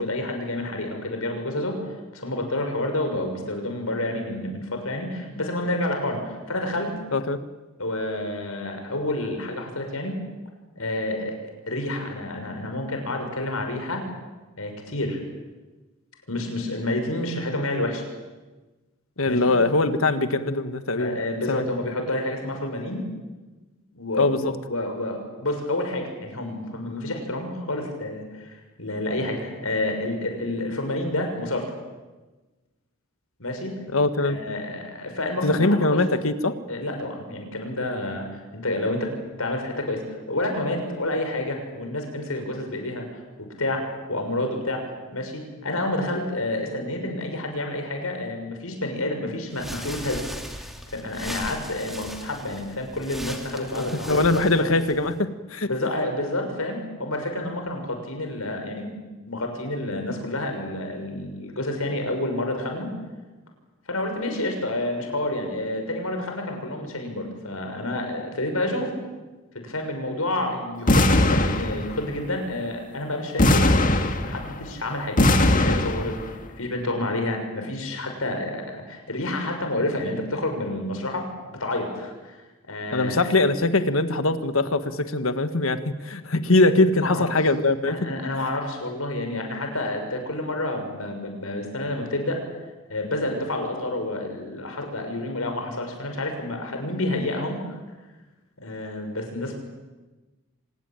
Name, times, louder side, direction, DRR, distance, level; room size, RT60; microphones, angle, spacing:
voice 1, 0.0-1.8 2.1-6.9 7.8-10.1 10.8-14.0 14.6-15.2 16.3-18.0 19.2-19.4 21.0-23.0 23.9-31.7 33.4-33.7 34.2-36.0 36.7-39.1 39.4-50.2 50.9-54.7 55.6-59.0 59.3-62.9 63.9-68.9 69.6-73.9 74.2-76.2 76.6-82.4 82.7-83.3 87.0-87.3 87.9-92.4 92.9-97.8 98.6-99.6, left 1 dB, 90° left, 4 dB, 6.4 m, -29 dB
voice 2, 19.2-21.2 21.5-21.6 22.6-22.7 24.2-24.5 33.9-34.4 35.4-36.6 53.8-55.7 82.9-88.1, left 2 dB, 70° left, 10 dB, 1.7 m, -22 dB
sound 1, 49.5-55.2, equal, ahead, 2.4 m, -38 dB
sound 2, 70.9-72.1 73.4-74.7 75.2-76.3, left 1 dB, 40° left, 2.0 m, -20 dB
25.5 x 20.5 x 9.1 m, 1.2 s
head